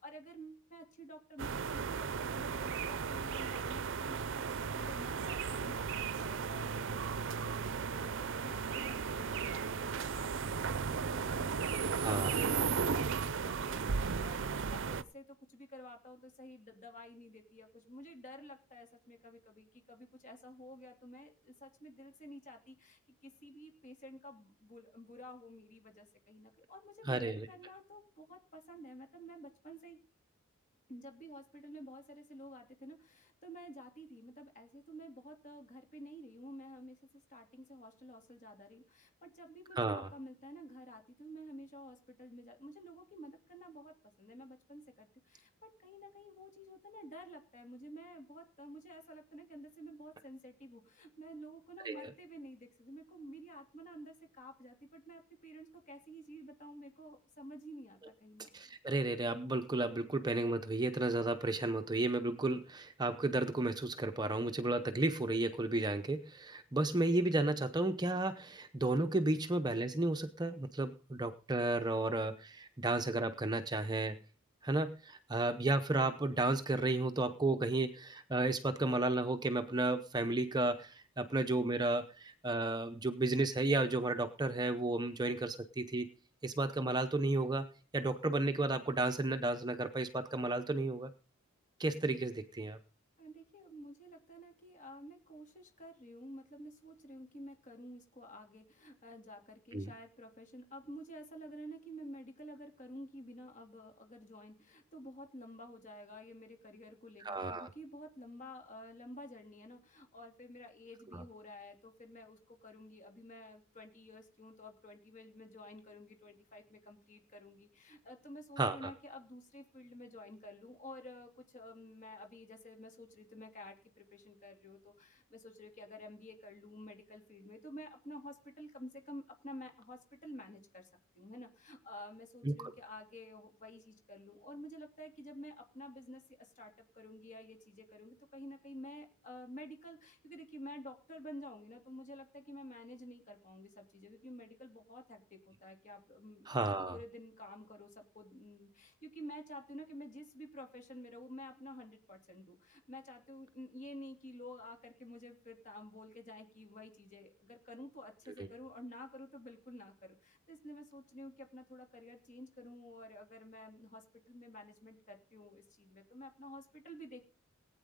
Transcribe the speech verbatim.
और अगर मैं अच्छी डॉक्टर इससे तो कुछ भी करवाता हूँ तो सही द दवाई नहीं देती या कुछ। मुझे डर लगता है सच में कभी-कभी कि कभी कुछ ऐसा हो गया तो मैं सच में दिल से नहीं चाहती कि किसी भी पेशेंट का बुर बुरा हो मेरी वज़ह से कहीं न कहीं। और मुझे अरे! मदद करना तो बहुत पसंद है, मतलब मैं बचपन से ही जब भी हॉस्पिटल में बहुत सारे ऐसे लोग आते थे ना, तो मैं जाती थी। मतलब ऐसे तो मैं बहुत अ, घर पे नहीं रही हूँ, मैं हमेशा से स्टार्टिंग से हॉस्टल हॉस्टल ज़्यादा रही हूँ। बट जब भी मुझे हाँ, मौका मिलता है ना, घर आती तो मैं हमेशा हॉस्पिटल में जा मुझे लोगों की मदद करना बहुत पसंद है, मैं बचपन से करती हूँ। बट कहीं न कहीं वो चीज़ होता है ना, डर लगता है मुझे। मैं बहुत अ, मुझे ऐसा लगता है ना कि अंदर से मैं बहुत सेंसिटिव हूँ। मैं लोगों को ना सही है। मरते हुए नहीं देख सकती। मेरे को मेरी आत्मा ना अंदर से काँप जाती है, बट मैं अपने पेरेंट्स को कैसे ये चीज़ बताऊँ, मेरे को समझ ही नहीं आता कहीं न कहीं। अरे, अरे, अरे! आप बिल्कुल आप बिल्कुल पैनिक मत होइए, इतना ज़्यादा परेशान मत होइए, मैं बिल्कुल आपके दर्द को महसूस कर पा रहा हूँ, मुझे बड़ा तकलीफ़ हो रही है खुद भी जान के। बस मैं ये भी जानना चाहता हूँ, क्या दोनों के बीच में बैलेंस नहीं हो सकता? मतलब डॉक्टर और डांस अगर आप करना चाहें, है ना? अ, या फिर आप डांस कर रही हों, तो आपको कहीं अ, इस बात का मलाल ना हो कि मैं अपना फैमिली का अपना जो मेरा अ, जो बिज़नेस है या जो हमारा डॉक्टर है, वो हम जॉइन कर सकती थी, इस बात का मलाल तो नहीं होगा? या डॉक्टर बनने के बाद आपको डांस न डांस ना कर पाएँ, इस बात का मलाल तो नहीं होगा? किस तरीके से देखती हैं आप? अ, देखिए, मुझे लगता है ना कि अ, मैं कोशिश कर रही हूँ, मतलब मैं सोच रही हूँ कि मैं करूँ इसको आगे अ, जा कर के हुँ, शायद प्रोफ़ेशन। अब मुझे ऐसा लग रहा है ना कि मैं मेडिकल अगर करूँगी बिना अब अ, अगर जॉइन, तो बहुत लंबा हो जाएगा ये मेरे करियर को लेकर के, हाँ, क्योंकि बहुत लंबा अ, लंबा जर्नी है ना। और फिर मेरा एज भी हाँ, हो रहा है, तो फिर मैं उसको करूँगी। अभी मैं ट्वेंटी इयर्स की हूँ, तो अब ट्वेंटी में मैं जॉइन करूँगी, ट्वेंटी फ़ाइव में कंप्लीट करूँगी। अ, तो मैं सोच हाँ, रही हूँ हाँ, ना कि अब दूसरे फ़ील्ड में जॉइन कर लूँ। और अ, कुछ अ, मैं अभी जैसे मैं सोच रही थी, मैं कैट की प्रिपरेशन कर रही हूँ, तो मैं सोच रही हूँ कि अगर एमबीए कर लूँ मेडिकल फ़ील्ड में, तो मैं अपना हॉस्पिटल कम से कम अपना मैं हॉस्पिटल मैनेज कर सकती हूँ, है ना? अ, मैं सोच रही हूँ बिल्कुल। कि आगे वही चीज़ कर लूँ। और मुझे लगता है कि जब मैं अपना बिज़नेस स्टार्टअप करूँगी या ये चीज़ें करूँगी, तो कहीं न कहीं मैं अ, मेडिकल, क्योंकि देखिए मैं डॉक्टर बन जाऊँगी ना, तो मुझे लगता है कि मैं मैनेज नहीं कर पाऊँगी सब चीज़ें, क्योंकि मेडिकल बहुत हेक्टिक होता है कि आप उम, हाँ, पूरे दिन काम करो, सबको उम, क्योंकि मैं चाहती हूँ ना कि मैं जिस भी प्रोफ़ेशन में रहूँ, मैं अपना हंड्रेड परसेंट दूँ। मैं चाहती हूँ उम, ये नहीं कि लोग आकर के मुझे फिर ता बोल के जाएँ कि वही चीज़ें, अगर करूँ तो अच्छे से हुँ, करूँ और ना करूँ तो बिल्कुल ना करूँ। तो इसलिए मैं सोच रही हूँ कि अपना थोड़ा करियर चेंज करूँ, और अगर मैं हॉस्पिटल में मैनेजमेंट करती हूँ इस चीज़ में, तो मैं अपना हॉस्पिटल भी देख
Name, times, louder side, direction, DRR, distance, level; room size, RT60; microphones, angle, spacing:
voice 1, 0.0-10.3 10.5-30.0 30.9-37.0 37.3-58.7 93.2-130.9 131.1-146.6 146.9-167.2, equal, 35° left, 4 dB, 2.9 m, -51 dB
sound 1, 1.4-15.0, right 5 dB, 60° right, 0.6 m, -35 dB
voice 2, 11.9-12.5 27.1-27.5 39.7-40.1 51.8-52.1 58.5-74.2 74.6-86.1 86.4-87.7 87.9-91.1 91.8-92.8 99.7-99.9 107.2-107.7 111.1-111.2 118.6-118.9 132.4-132.7 146.5-147.0, right 2 dB, 20° right, 9 dB, 0.7 m, -33 dB
19.0 x 9.2 x 3.8 m, 0.39 s
head